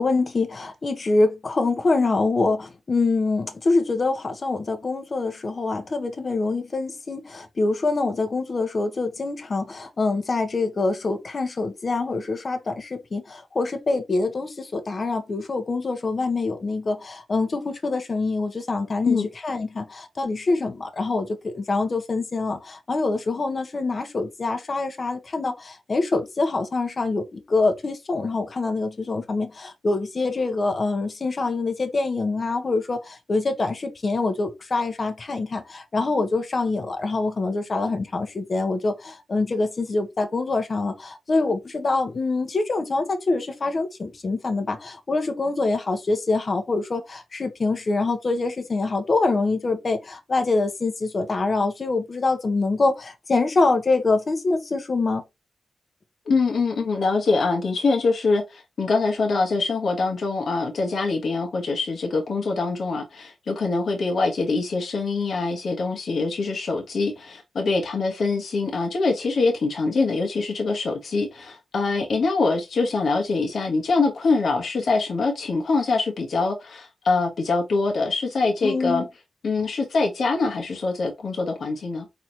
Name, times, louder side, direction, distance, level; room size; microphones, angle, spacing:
voice 1, 0.0-55.2 78.6-79.1, left 3 dB, 50° left, 1.1 m, -25 dB
voice 2, 56.3-79.0 79.4-82.1, left 3 dB, 75° left, 1.3 m, -24 dB
4.4 x 4.1 x 2.8 m
cardioid pair, 55°, 0 cm